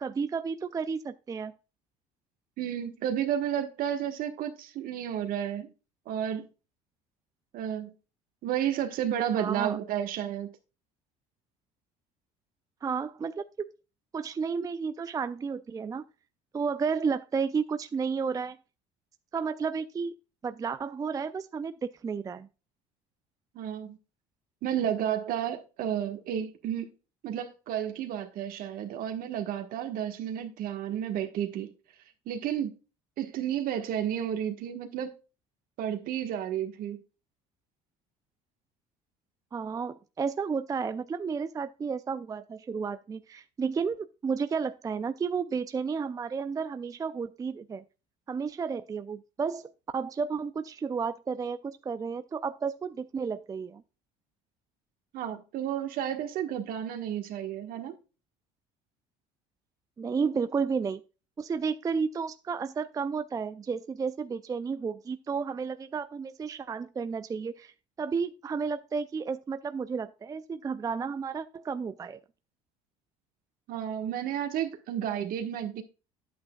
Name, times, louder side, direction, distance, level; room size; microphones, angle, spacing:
voice 1, 0.0-1.5 9.4-9.8 12.8-13.7 14.1-16.0 16.5-18.6 19.3-20.2 20.4-22.5 39.5-47.8 48.3-53.8 60.0-61.0 61.4-67.7 68.0-72.2, right 5 dB, 20° right, 0.4 m, -32 dB
voice 2, 2.6-5.7 6.1-6.5 7.5-7.9 8.4-10.5 23.5-24.0 24.6-26.9 27.2-31.7 32.3-32.7 33.2-35.1 35.8-37.0 55.1-57.9 73.7-75.8, right 10 dB, 65° right, 1.4 m, -32 dB
9.5 x 8.4 x 2.3 m
supercardioid pair, 85°, 16 cm